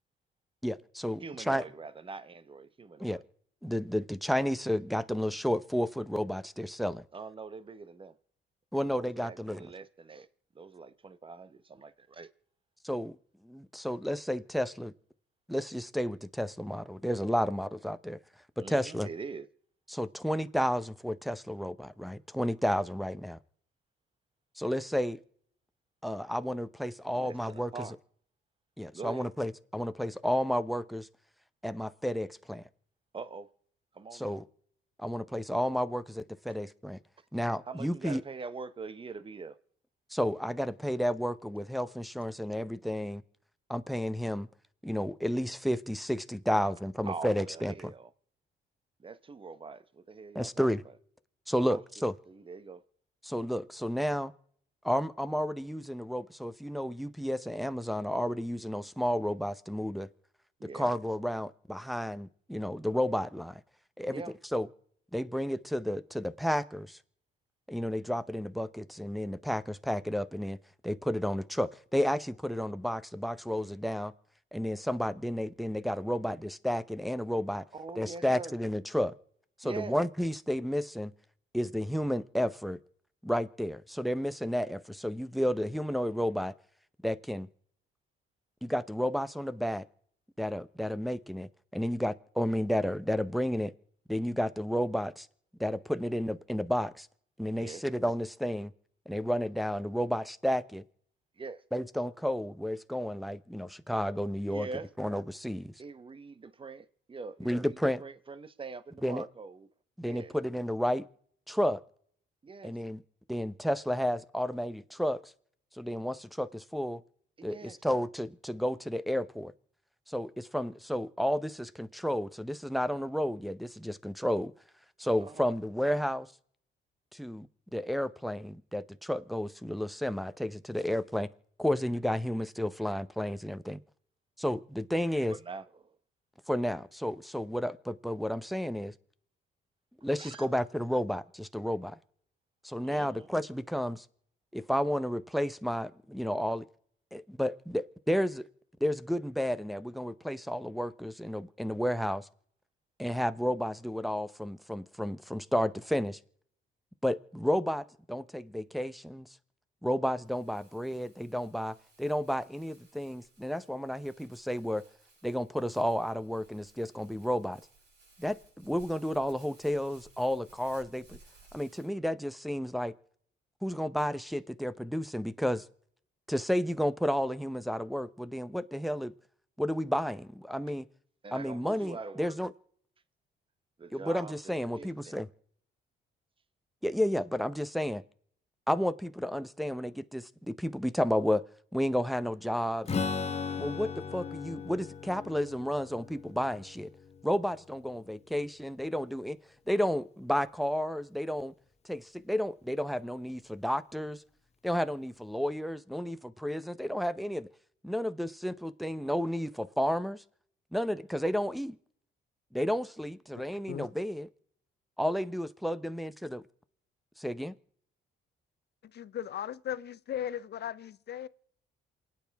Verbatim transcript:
Yeah. So try. Humanoid, rather, not android. Yeah. Humanoid. The the, the Chinese uh, got them little short four foot robots they're selling. Oh no, they're bigger than them. Well, no, they They're got the actually little ones. less than that. Those are like twenty-five hundred, something like that, right? So so let's say Tesla. Let's just stay with the Tesla model. There's a lot of models out there, but Mm-hmm. Tesla. It is. So twenty thousand for a Tesla robot, right? Twenty thousand right now. So let's say uh, I want to replace all Less my than a workers. car. Yeah, so Go I want ahead. to place I want to place all my workers at my FedEx plant. Uh oh. Come on now. So I want to place all my workers at the FedEx plant. Now, How much you got to U P, pay that worker a year to be there? so I got to pay that worker with health insurance and everything. I'm paying him, you know, at least fifty, sixty thousand from a Oh, what FedEx the standpoint. hell? That's two robots. What the hell y'all That's talking three. about? So Oh, look, see, so see, there you go. so look, so now I'm I'm already using the robot. So if you know U P S and Amazon are already using those small robots to move the the Yeah, cargo around behind, you know, the robot line. yeah. Everything. So they bring it to the to the packers. You know, they drop it in the buckets and then the packers pack it up and then they put it on the truck. They actually put it on the box. The box rolls it down and then somebody then they then they got a robot that stack it and a robot Oh, that yes, stacks it sir. in the truck. So the Yes. one piece they missing is the human effort right there. So they're missing that effort. So you build a humanoid robot that can, you got the robots on the back that are that are making it, and then you got, or I mean that are that are bringing it. Then you got the robots that are putting it in the in the box, and then they Yes. sit it on this thing and they run it down. The robots stack it Yes. based on code where it's going, like you know Chicago, New York, if Yes. it's going overseas. It read the print. Yeah, it Read the read the print, print from the stamp and the then it barcode. then it Yes. put it in the right truck, Yes. and then then Tesla has automated trucks. So then once the truck is full, the, it's Yes. told to to go to the airport. So it's from so all this is controlled. So this is not on the road yet. This is just controlled. So Uh-huh. from the warehouse to the airplane that the truck goes to, the little semi it takes it to the airplane. Of course, then you got humans still flying planes and everything. So the thing is, For now. for now, so so what? I, but but what I'm saying is, let's just go back to the robot, just the robot. So now the Mhm. question becomes, if I want to replace my, you know, all, but th- there's there's good and bad in that. We're gonna replace all the workers in the in the warehouse and have robots do it all from from from from start to finish. But robots don't take vacations. Robots don't buy bread. They don't buy they don't buy any of the things. And that's why when I hear people say where they're gonna put us all out of work and it's just gonna be robots. That what we're gonna do with all the hotels, all the cars they put. I mean, to me, that just seems like who's gonna buy the shit that they're producing? Because to say you're gonna put all the humans out of work, well then what the hell is, what are we buying? I mean, And I I mean don't put you money, out of there's work. no The but I'm just jobs and the saying when people say, business. yeah, yeah, yeah, but I'm just saying I want people to understand when they get this, the people be talking about, well, we ain't gonna have no jobs. Well, what the fuck are you, what is capitalism runs on people buying shit. Robots don't go on vacation. They don't do any, they don't buy cars. They don't take sick. They don't, they don't have no need for doctors. They don't have no need for lawyers, no need for prisons. They don't have any of it. None of the simple thing, no need for farmers. None of it, because they don't eat. They don't sleep, so they ain't need no bed. All they do is plug them into the, say again? Because all the stuff you said is what I be saying.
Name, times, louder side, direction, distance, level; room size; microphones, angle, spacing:
voice 1, 0.6-1.6 3.0-3.2 3.6-7.0 8.7-9.6 12.8-13.2 13.4-14.9 15.5-18.2 18.6-19.1 19.9-23.4 24.6-25.2 26.0-27.7 28.8-31.1 31.6-32.6 34.1-34.4 35.0-37.0 37.3-38.2 40.1-43.2 43.7-44.5 44.8-47.9 50.3-50.8 51.5-52.1 53.2-54.3 54.8-60.1 60.7-63.6 64.0-64.2 64.5-64.7 65.1-67.0 67.7-70.6 70.8-74.1 74.5-77.6 78.0-79.1 79.6-81.1 81.5-82.8 83.2-86.5 87.0-87.5 88.6-89.8 90.4-93.7 94.1-95.3 95.6-97.1 97.4-98.7 99.1-100.8 101.7-104.7 105.0-105.7 107.4-108.0 109.0-109.2 110.0-111.0 111.5-111.8 112.6-113.0 113.3-115.2 115.8-117.0 117.4-119.5 120.1-124.5 125.0-126.3 127.1-127.5 127.7-131.3 131.6-133.8 134.4-135.4 136.5-138.9 140.0-142.0 142.6-144.0 144.5-146.6 147.1-148.4 148.8-152.3 153.0-156.2 157.0-159.3 159.8-164.8 165.2-167.6 168.2-171.2 171.5-172.9 173.6-175.6 176.3-179.1 179.6-180.9 181.3-182.5 183.9-185.3 186.8-188.0 188.7-191.4 191.7-193.0 193.6-196.9 197.2-199.4 199.7-201.5 201.9-204.2 204.6-207.5 207.8-210.2 210.7-211.8 212.5-214.3 215.0-216.4 217.2-217.5, equal, ahead, 0.8 m, -32 dB
voice 2, 1.2-3.2 7.1-8.1 8.7-10.3 10.5-12.3 18.6-19.5 27.1-27.9 28.9-29.3 33.1-33.5 33.9-34.4 37.7-39.6 47.1-48.1 49.0-50.9 51.5-52.8 60.6-60.9 64.1-64.3 77.7-78.6 79.6-80.0 97.6-97.8 101.4-101.6 104.5-104.9 105.8-109.7 110.1-110.3 112.4-112.8 117.4-117.8 125.2-125.5 135.3-136.0 140.0-140.4 142.8-143.3 181.2-182.4 183.8-185.2, right 4 dB, 25° right, 0.9 m, -44 dB
Crumpling crinkling, 160.2-171.9, right 3 dB, 60° right, 7.5 m, -61 dB
Strum, 192.9-198.5, left 5 dB, 30° left, 1.2 m, -38 dB
voice 3, 218.8-221.3, left 10 dB, 55° left, 0.7 m, -37 dB
28.0 x 9.4 x 3.6 m
cardioid pair, 90°, 20 cm